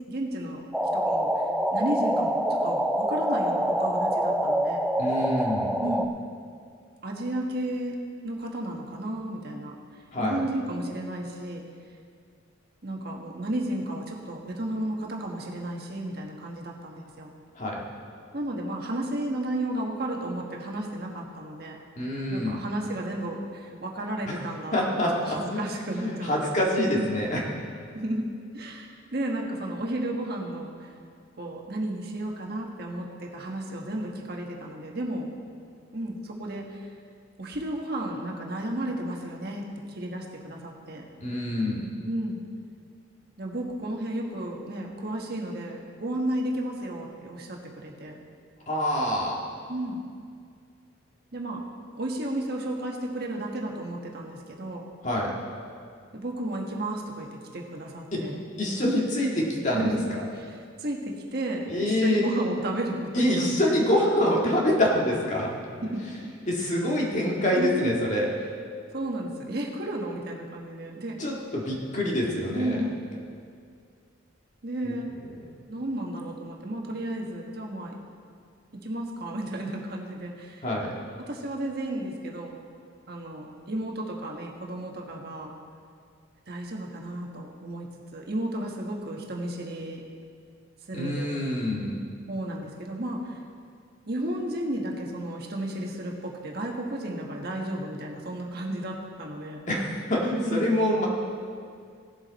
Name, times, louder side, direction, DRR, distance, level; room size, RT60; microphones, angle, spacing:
voice 1, 0.1-0.6 0.9-1.5 1.7-4.9 5.8-6.1 7.0-9.7 10.2-11.6 12.8-17.3 18.3-21.8 22.3-25.0 25.2-26.5 26.8-27.0 27.9-28.3 28.5-30.9 31.4-35.3 35.9-36.9 37.4-41.1 42.0-42.4 43.4-48.2 49.7-50.0 51.3-51.6 51.9-54.8 56.1-58.4 59.7-60.0 60.3-63.5 64.4-64.5 65.8-66.3 66.6-66.7 67.6-67.9 68.9-71.2 72.5-73.0 74.6-75.1 75.7-77.9 78.7-80.6 81.2-82.5 83.1-85.5 86.5-90.0 90.9-91.3 92.3-93.4 94.1-99.6 100.3-100.6, right 1 dB, 50° right, 0 dB, 1.4 m, -33 dB
sound 1, 0.7-6.0, right 1 dB, ahead, 0.3 m, -26 dB
voice 2, 5.0-5.7 10.1-10.4 17.6-17.8 22.0-22.6 24.3-24.4 24.7-25.6 25.9-27.4 41.2-41.9 48.7-49.4 55.0-55.3 58.1-58.2 58.6-60.2 61.7-62.3 63.1-65.5 66.5-68.3 71.2-72.8 74.8-75.0 80.6-81.0 90.9-92.0 99.7-101.1, left 1 dB, 35° left, -3 dB, 1.8 m, -26 dB
17.5 x 7.2 x 4.2 m, 2.2 s
head